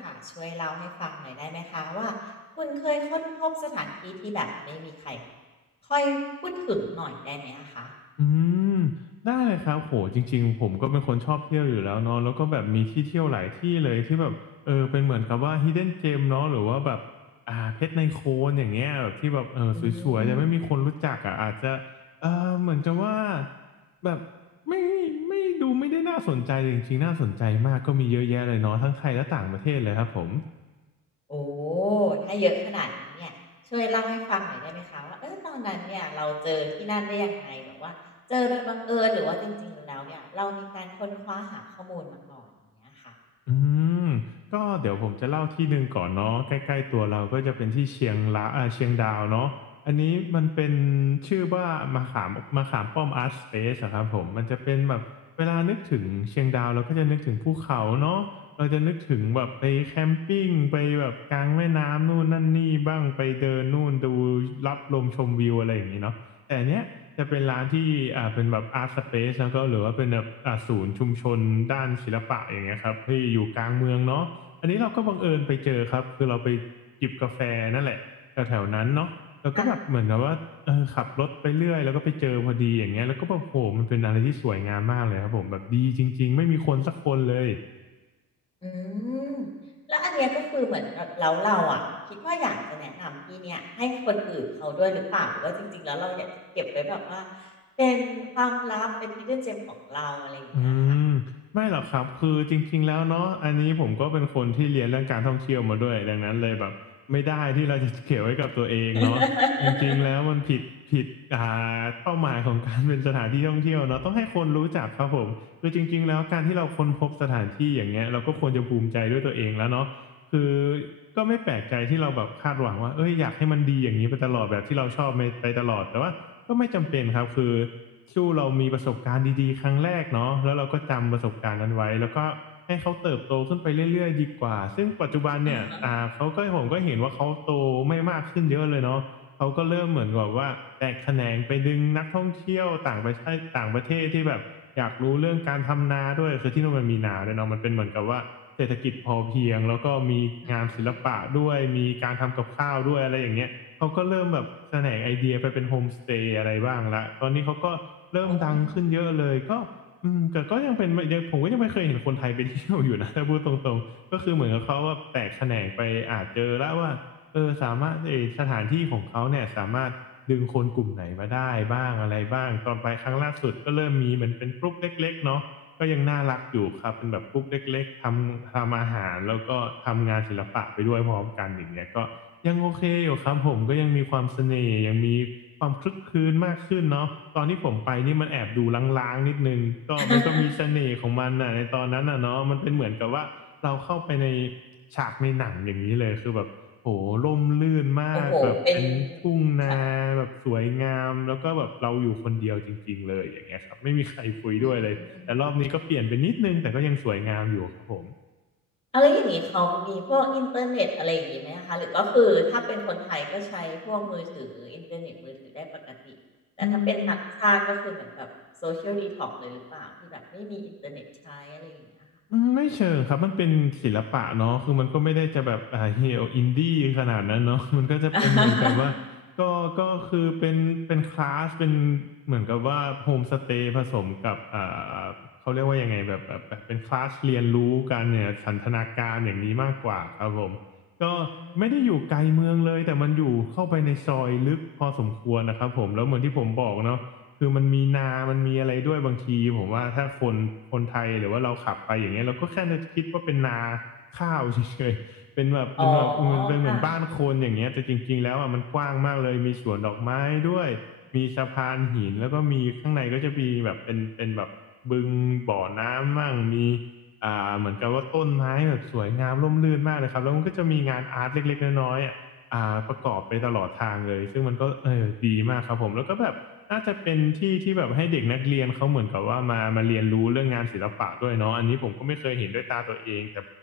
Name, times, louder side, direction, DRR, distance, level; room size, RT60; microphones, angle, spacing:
voice 1, 0.0-2.1 2.6-5.2 5.9-7.9 19.7-20.4 31.3-33.3 33.7-37.9 38.3-42.4 43.0-43.1 79.5-79.7 88.6-89.5 89.9-91.8 92.2-96.3 96.5-97.2 97.8-99.6 99.9-101.0 108.9-110.0 135.5-135.9 150.4-150.5 158.2-158.8 190.0-190.4 198.1-199.2 199.7-199.8 204.6-204.7 208.9-215.6 216.0-216.1 216.6-218.3 218.6-221.8 228.1-228.8 241.1-241.3 241.8-241.9 255.8-256.8, left 2 dB, 15° left, 0 dB, 2.4 m, -28 dB
voice 2, 8.2-8.9 9.2-14.3 14.7-17.0 17.5-21.8 22.2-23.5 24.0-24.2 24.7-30.4 43.5-49.6 49.8-55.0 55.4-58.3 58.6-66.1 66.5-66.9 67.2-74.3 74.6-76.6 77.0-78.0 78.4-79.1 79.4-80.4 80.7-87.6 100.5-101.2 101.5-106.7 107.1-109.2 109.6-119.9 120.3-120.9 121.1-126.1 126.5-127.7 128.1-132.4 132.7-139.0 139.4-144.4 144.8-148.2 148.6-153.5 153.8-157.8 158.1-159.7 160.0-163.8 164.1-167.0 167.3-169.9 170.3-175.4 175.8-182.1 182.4-185.3 185.6-193.3 193.6-194.5 194.9-196.5 196.8-205.0 205.3-208.1 216.6-217.2 222.3-228.9 229.4-235.1 235.4-240.6 241.0-247.0 247.4-253.8 254.1-260.8 261.1-264.5 264.8-266.8 267.2-272.1 272.5-276.4 276.7-283.4, left 10 dB, 55° left, 7 dB, 0.5 m, -25 dB
15.5 x 15.5 x 3.1 m, 1.2 s
cardioid pair, 115°, 34 cm